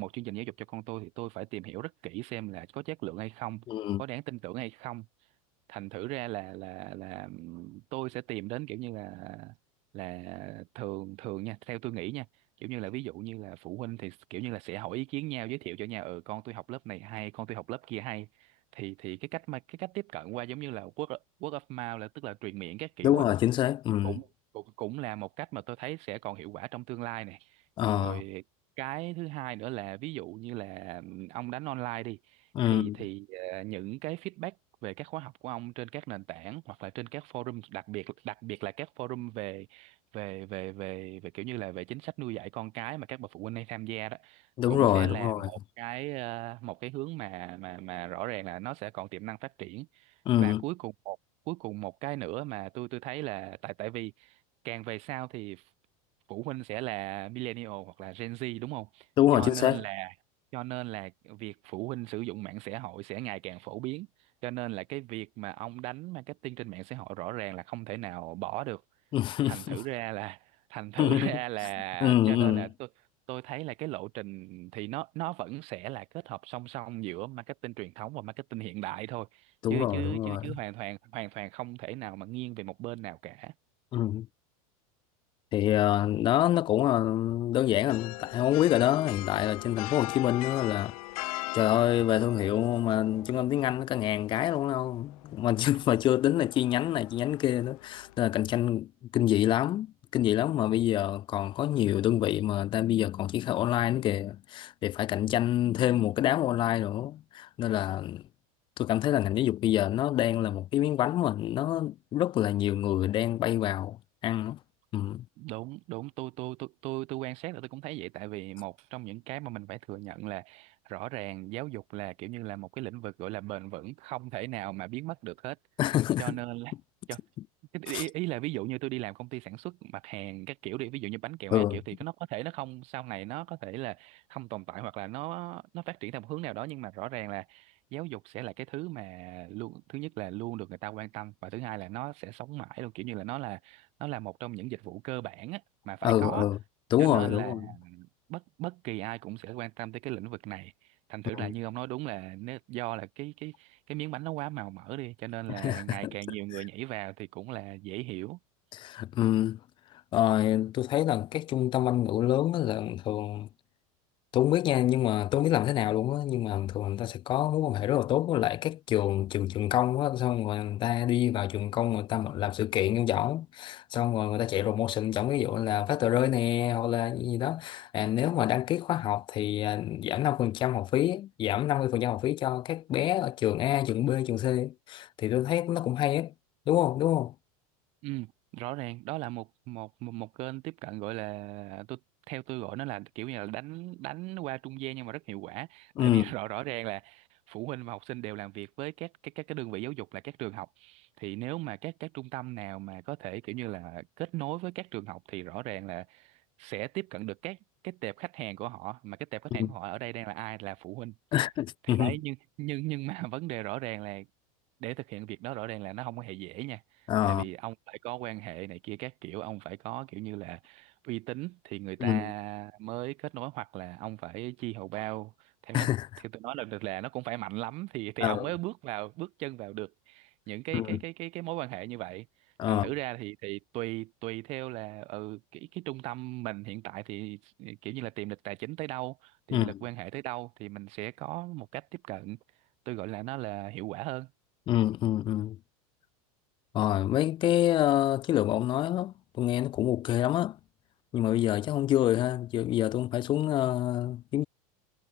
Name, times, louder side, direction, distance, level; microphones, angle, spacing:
voice 1, 0.0-3.6 4.0-5.1 5.7-9.5 9.9-12.3 12.6-23.2 24.0-24.3 24.5-27.6 27.9-28.4 28.8-34.6 34.8-51.2 51.5-54.4 54.6-55.6 56.3-59.1 59.3-60.1 60.5-64.1 64.4-68.8 69.4-70.4 70.7-72.9 73.3-83.5 115.4-125.6 126.2-126.7 127.1-127.2 127.7-146.5 147.0-150.7 151.1-158.4 188.0-192.0 192.3-207.6 207.8-211.2 211.9-214.3 214.8-225.3 225.6-225.9 226.2-232.3 232.7-242.4 242.9-244.3, right 21 dB, 35° right, 0.5 m, -38 dB
voice 2, 3.7-4.0 23.0-24.2 27.8-28.2 32.5-33.0 44.6-45.5 50.3-50.6 59.2-59.8 69.1-69.8 71.0-71.3 72.0-72.7 79.6-80.5 83.9-84.3 85.5-91.0 91.5-108.2 108.8-114.0 114.2-114.6 114.9-115.3 125.8-126.4 127.9-128.0 131.5-131.8 146.0-146.6 146.9-147.7 151.3-151.5 155.5-156.1 156.5-156.6 158.7-159.6 160.1-163.5 164.3-186.3 186.7-187.3 196.0-196.3 209.5-209.7 211.3-212.2 217.1-217.5 222.0-222.3 225.7-226.1 228.2-228.5 230.7-231.0 232.6-232.9 239.5-239.8 244.7-245.6 246.7-250.6 251.1-254.4, left 13 dB, 25° left, 0.7 m, -27 dB
sound 1, 87.9-98.2, left 18 dB, 75° left, 1.1 m, -41 dB
supercardioid pair, 160°, 19 cm